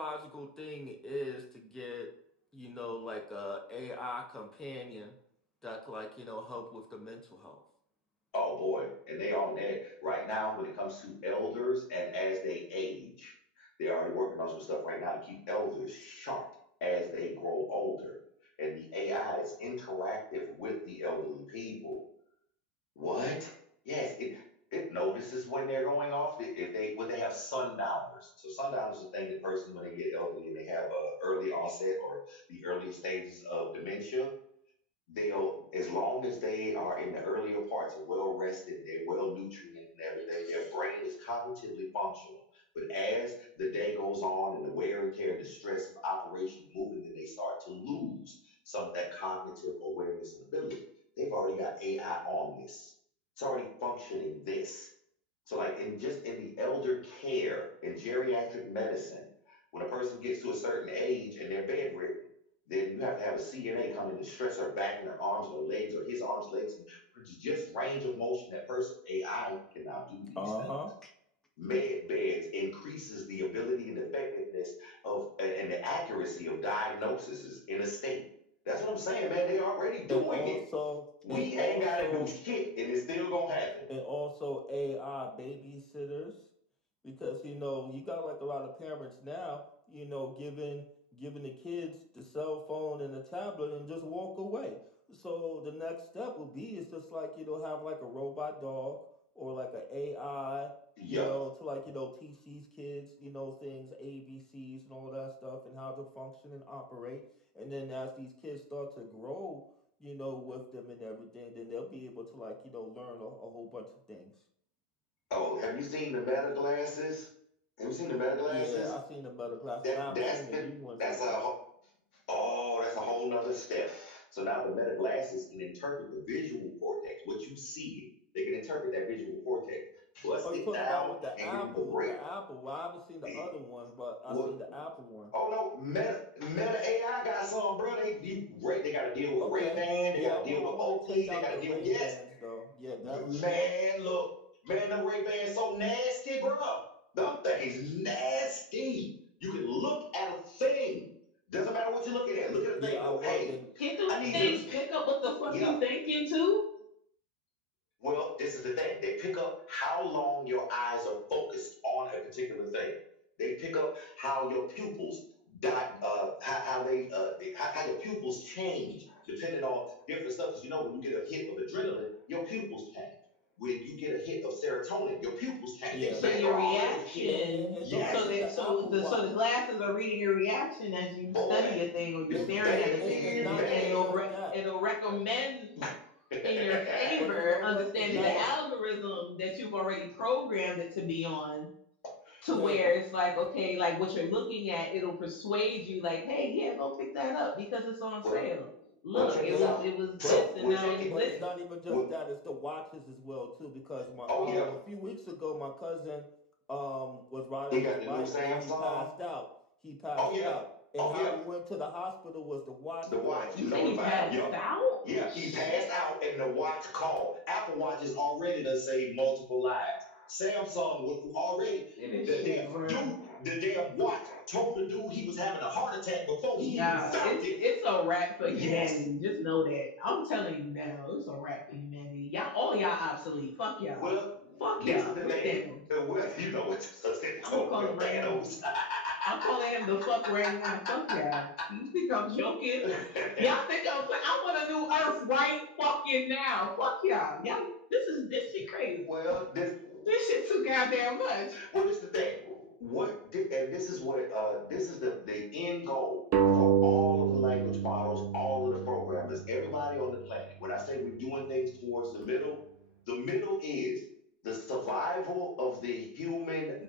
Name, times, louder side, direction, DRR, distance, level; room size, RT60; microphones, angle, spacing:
voice 1, 0.0-2.1 2.5-5.2 5.6-7.6 70.4-71.1 80.1-82.3 83.9-86.3 87.0-89.6 89.9-90.9 91.1-94.8 95.1-99.0 99.4-100.7 101.1-107.2 107.5-109.6 110.0-114.3 118.5-121.4 130.4-135.3 139.4-139.8 140.2-143.4 152.8-153.6 154.2-154.6 175.9-176.2 177.3-179.2 182.3-184.5 187.2-188.6 192.5-192.8 199.5-199.8 200.2-200.4 201.0-206.2 206.7-209.5 209.8-210.6 210.9-213.6, left 2 dB, 10° left, 1 dB, 0.4 m, -39 dB
voice 2, 8.3-16.4 16.8-18.2 18.6-22.0 23.0-23.5 23.8-24.4 24.7-34.3 35.1-42.4 42.7-48.2 48.7-50.8 51.2-52.9 53.4-54.9 55.5-59.3 59.7-62.1 62.7-70.7 71.6-78.2 78.6-80.6 81.2-83.9 101.0-101.3 115.3-117.3 117.8-118.9 119.8-120.6 121.0-121.5 122.3-128.0 128.3-129.8 130.1-130.4 130.7-131.1 131.4-132.1 133.2-133.4 134.3-134.5 135.3-142.1 143.0-144.3 144.6-146.8 147.1-149.1 149.4-151.0 151.5-153.5 154.1-154.5 155.5-155.8 158.0-163.0 163.4-165.2 165.5-169.8 170.1-173.1 173.6-177.3 177.8-178.2 181.2-181.7 182.1-184.0 185.8-185.9 186.3-187.2 188.0-188.5 192.3-192.4 198.2-198.4 199.1-199.8 200.2-201.1 201.9-202.0 204.3-204.7 207.7-209.1 210.2-210.6 211.0-211.3 213.1-214.5 215.0-222.0 222.3-227.5 228.4-228.9 234.0-235.6 235.9-239.5 240.4-241.7 242.8-243.5 249.1-250.0 251.5-256.2 256.5-262.5 263.1-264.0 264.4-266.8, left 1 dB, 70° left, -2 dB, 1.1 m, -34 dB
voice 3, 153.8-156.7 176.1-177.7 178.1-184.3 184.5-185.7 186.4-191.7 192.4-198.6 199.0-201.4 213.5-215.0 215.3-215.9 222.0-223.1 226.6-234.0 234.6-235.7 237.4-238.3 239.2-242.9 243.4-249.0 250.1-251.6, left 4 dB, 85° left, 0 dB, 0.4 m, -32 dB
sound 1, 256.3-259.5, right 8 dB, 50° right, 0.4 m, -28 dB
2.4 x 2.1 x 2.4 m, 0.67 s
supercardioid pair, 110°, 6 cm